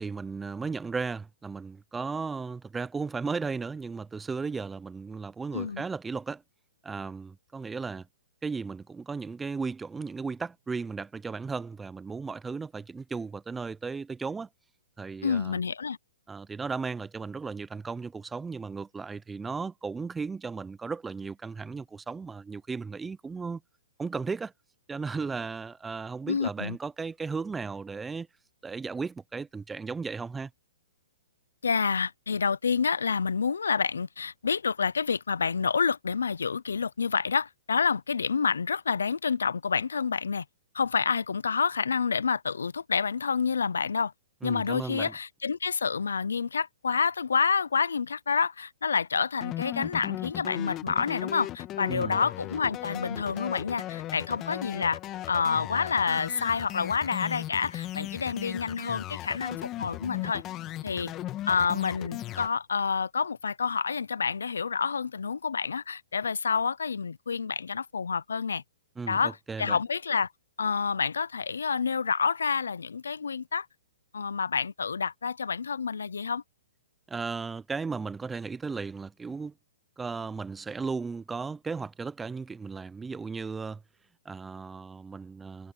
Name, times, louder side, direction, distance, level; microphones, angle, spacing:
voice 1, 0.0-6.4 6.8-8.1 8.4-14.5 15.0-15.6 16.3-23.6 24.0-24.5 24.9-28.3 28.6-30.5 44.4-45.1 51.9-52.2 69.0-69.8 77.1-79.5 80.0-83.8 84.2-85.7, right 4 dB, 10° right, 0.7 m, -35 dB
voice 2, 15.2-16.0 26.3-26.8 31.6-40.4 40.7-44.1 44.4-55.0 55.3-60.4 60.8-61.1 61.5-68.6 69.1-70.3 70.6-73.7 74.1-76.4, left 5 dB, 90° left, 0.5 m, -28 dB
sound 1, 49.4-62.5, left 14 dB, 25° left, 2.2 m, -37 dB
hypercardioid pair, 140°, 0 cm